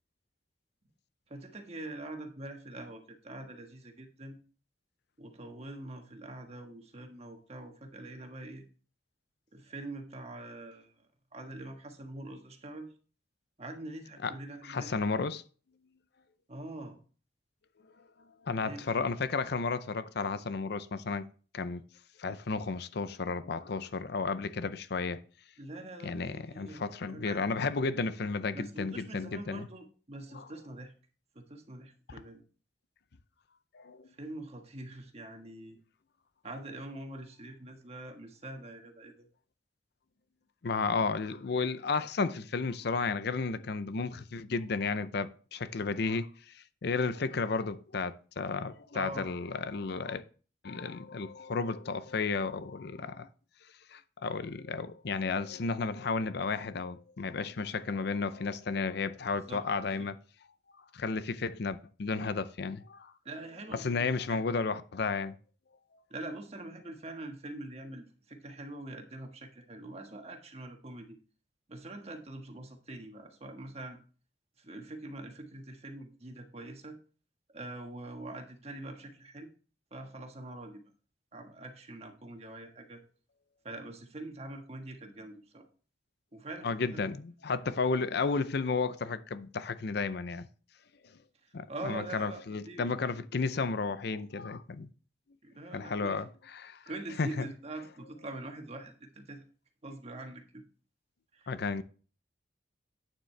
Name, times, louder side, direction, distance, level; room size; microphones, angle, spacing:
voice 1, 1.3-4.4 5.2-8.7 9.5-11.1 11.3-12.9 13.6-14.9 16.5-17.0 18.6-18.9 25.6-27.4 28.5-30.9 31.3-32.4 34.1-35.8 36.4-39.3 48.9-49.3 59.5-60.1 63.2-64.4 64.7-64.8 66.1-71.2 71.7-74.0 74.6-77.0 77.5-79.5 79.9-80.8 81.3-83.0 83.6-85.7 86.3-87.1 91.4-92.9 95.4-96.2 96.8-99.4 99.8-100.6 101.3-101.5, right 2 dB, 35° right, 1.4 m, -44 dB
voice 2, 14.6-15.4 18.4-21.3 21.5-21.8 22.2-25.2 26.0-29.7 30.3-30.4 33.7-34.1 40.6-50.2 50.6-53.3 53.9-60.2 60.9-63.1 63.7-65.3 86.6-90.5 91.5-94.9 95.7-96.8 97.2-97.5 101.5-101.8, left 4 dB, 60° left, 0.5 m, -33 dB
9.0 x 7.3 x 3.3 m
head